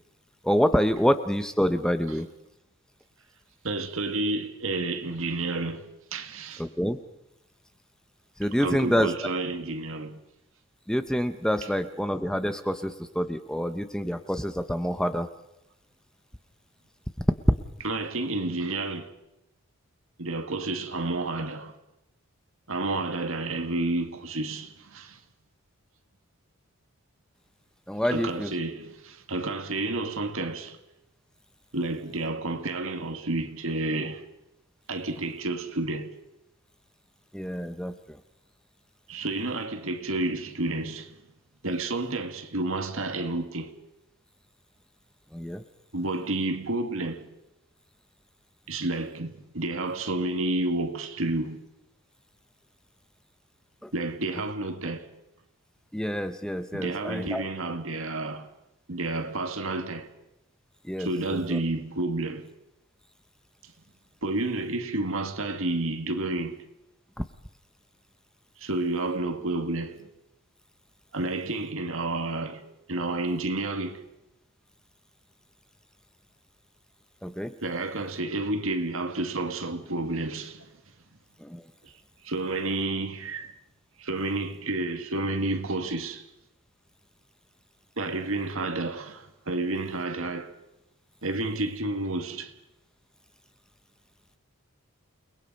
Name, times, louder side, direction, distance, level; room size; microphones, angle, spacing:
voice 1, 0.4-2.3 6.6-7.0 8.4-9.1 10.9-15.3 27.9-28.5 37.3-38.2 45.3-45.6 53.8-53.9 55.9-57.4 60.8-61.6 77.2-77.5 81.4-81.6, equal, 5° left, 0.7 m, -27 dB
voice 2, 3.6-6.7 8.6-10.2 17.8-19.1 20.2-21.7 22.7-25.2 28.0-30.8 31.7-34.3 34.9-36.2 39.1-41.2 41.6-43.8 45.9-47.3 48.7-51.6 53.9-55.1 56.7-58.5 58.9-60.1 61.0-62.5 63.6-63.7 64.2-66.6 68.6-70.1 71.1-72.6 72.9-74.0 77.6-80.7 81.8-81.9 82.2-83.5 84.0-86.2 88.0-90.5 91.2-92.5, right 2 dB, 65° right, 1.9 m, -30 dB
29.5 x 20.5 x 5.4 m
head